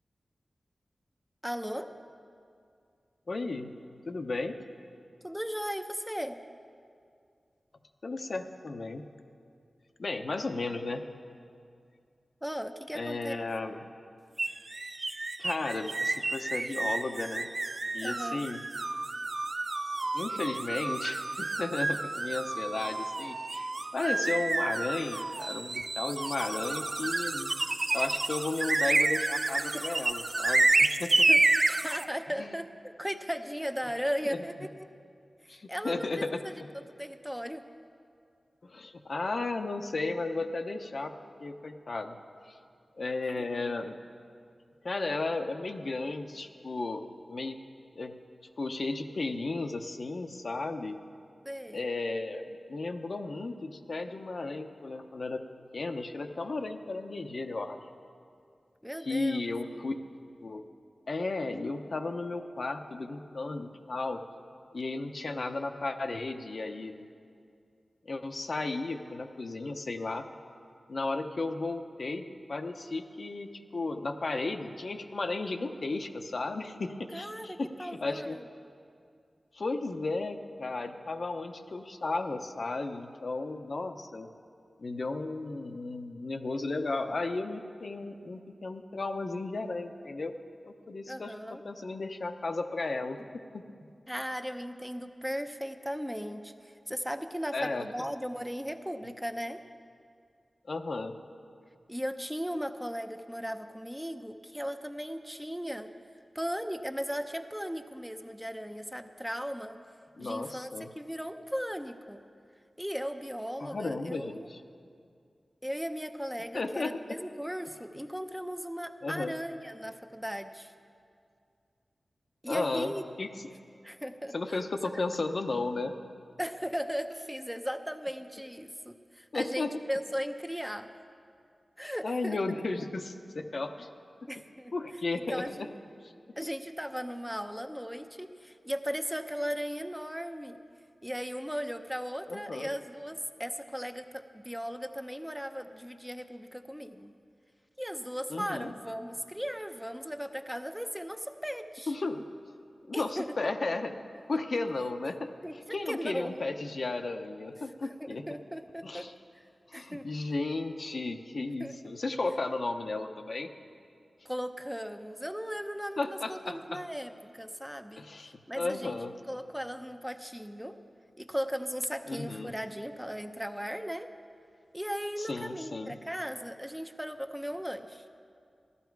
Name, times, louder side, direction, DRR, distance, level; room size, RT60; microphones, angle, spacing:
voice 1, 1.4-1.9 5.2-6.4 12.4-13.4 18.0-18.4 29.7-29.9 31.3-31.4 31.7-34.9 35.7-36.5 37.0-37.6 43.4-43.5 51.4-51.8 58.8-59.5 77.1-78.4 91.1-91.6 94.1-99.6 101.9-105.9 106.3-109.8 110.2-112.2 112.8-114.5 115.6-120.7 122.4-123.0 123.8-124.3 126.4-130.9 131.8-132.6 134.3-134.7 135.1-135.7 136.4-140.6 141.0-147.1 147.8-151.9 152.9-153.3 155.4-156.4 157.8-159.1 159.3-159.4 159.7-160.1 161.6-161.8 164.2-168.1 168.5-169.0 169.3-170.8 171.2-174.1 174.7-178.0, equal, 5° right, 7 dB, 0.6 m, -37 dB
voice 2, 3.3-3.7 4.1-4.6 8.0-9.1 10.0-11.1 12.9-13.8 15.4-17.5 17.9-18.6 20.1-27.5 27.9-31.3 32.4-32.5 34.3-34.4 35.5-36.7 38.6-41.1 41.4-42.2 42.5-42.6 43.0-44.0 44.8-47.6 47.9-48.2 48.6-51.0 51.7-55.4 55.7-57.8 59.1-59.9 60.4-60.6 61.1-64.2 64.7-67.0 68.0-70.3 70.9-78.4 79.5-84.3 84.8-90.3 90.7-91.3 91.6-93.6 97.5-97.9 100.7-101.1 110.2-110.9 113.6-114.6 116.5-117.0 119.0-119.3 122.5-122.9 123.2-123.3 124.3-125.9 129.3-129.7 131.8-133.9 134.2-134.3 134.7-135.7 142.3-142.7 148.3-148.7 151.9-152.2 152.9-154.0 154.3-155.3 155.7-158.3 158.8-159.1 159.7-163.5 166.0-166.8 168.0-169.1 172.1-172.5 175.2-175.9, left 3 dB, 65° left, 6 dB, 0.7 m, -34 dB
sound 1, 14.4-32.1, right 2 dB, 50° right, 0.4 m, -29 dB
14.5 x 11.5 x 4.6 m, 2.3 s
cardioid pair, 55°, 0 cm